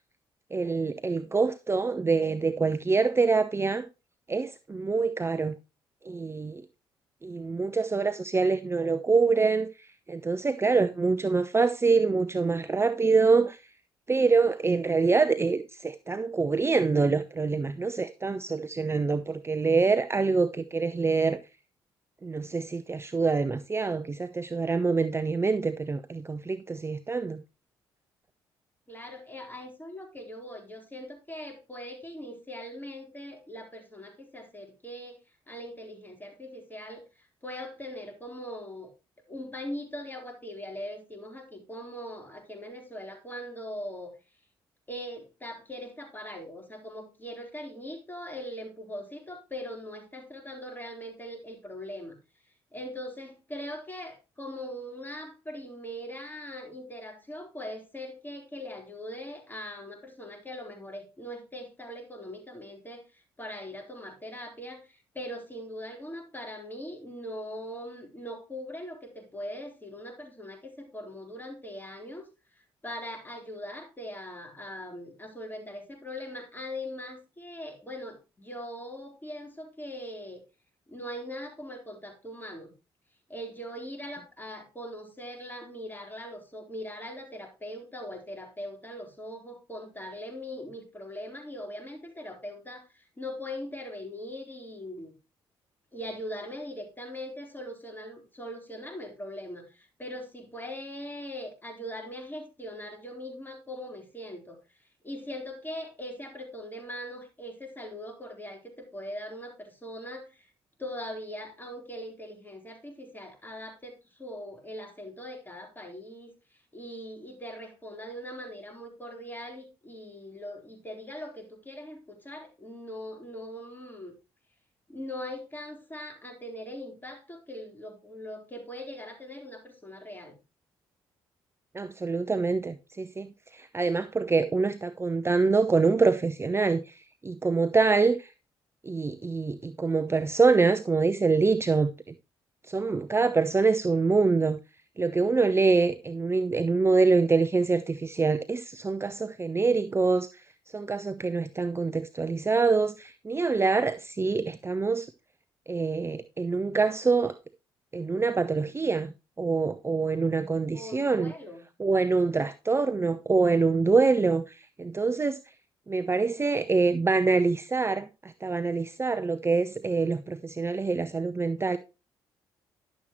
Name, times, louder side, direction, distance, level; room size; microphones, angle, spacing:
voice 1, 0.5-3.9 4.3-5.5 6.0-6.6 7.2-9.7 10.1-13.6 14.1-21.4 22.2-27.4 131.7-138.3 138.8-141.9 142.7-144.6 145.0-150.3 150.7-155.1 155.7-157.4 157.9-161.3 161.8-165.4 165.9-171.8, right 4 dB, 25° right, 0.6 m, -25 dB
voice 2, 28.9-35.2 35.5-38.9 39.3-44.1 44.9-52.2 52.7-72.3 72.5-80.4 80.9-82.7 83.3-95.1 95.9-110.5 110.8-124.1 124.9-130.4 160.7-161.6, equal, 20° left, 3.9 m, -41 dB
11.0 x 7.4 x 3.1 m
hypercardioid pair, 55°, 11 cm